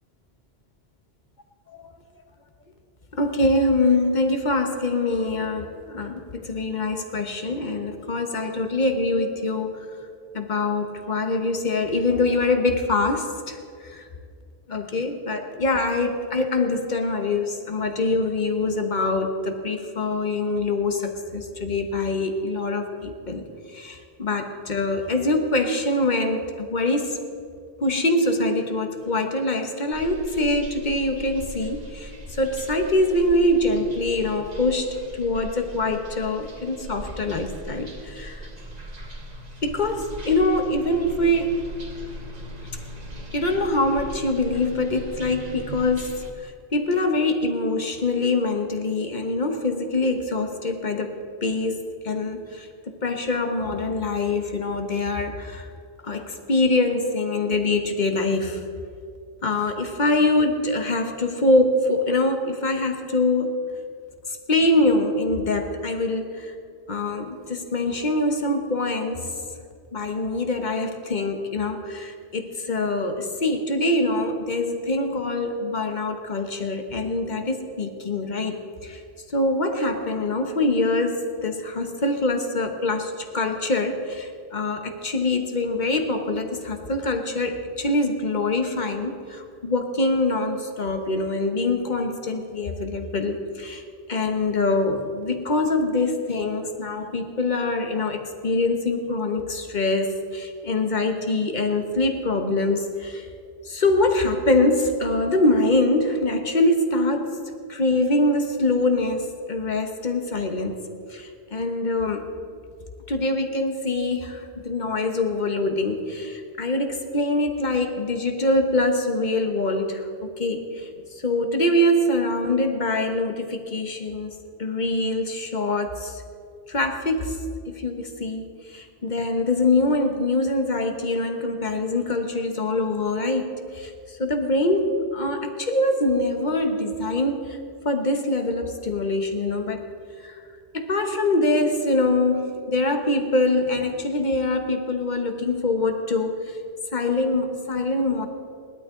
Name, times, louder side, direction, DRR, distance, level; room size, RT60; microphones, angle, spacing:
voice 1, 3.1-9.9 10.3-14.0 14.7-27.2 27.8-38.5 39.6-41.6 43.3-46.1 46.4-51.1 51.4-55.7 56.0-58.6 59.4-63.6 64.3-66.5 66.9-69.2 69.9-79.0 79.3-93.8 94.1-103.3 103.6-107.3 107.7-110.8 111.1-112.3 113.1-124.3 124.6-126.2 126.7-128.4 128.7-137.6 137.8-139.8 140.2-140.4 140.7-146.6 146.9-148.3, left 2 dB, 45° left, 5 dB, 1.3 m, -24 dB
sound 1, 29.9-46.3, right 1 dB, 40° right, 1.4 m, -39 dB
19.5 x 12.0 x 3.8 m, 2.3 s
omnidirectional pair, 1.1 m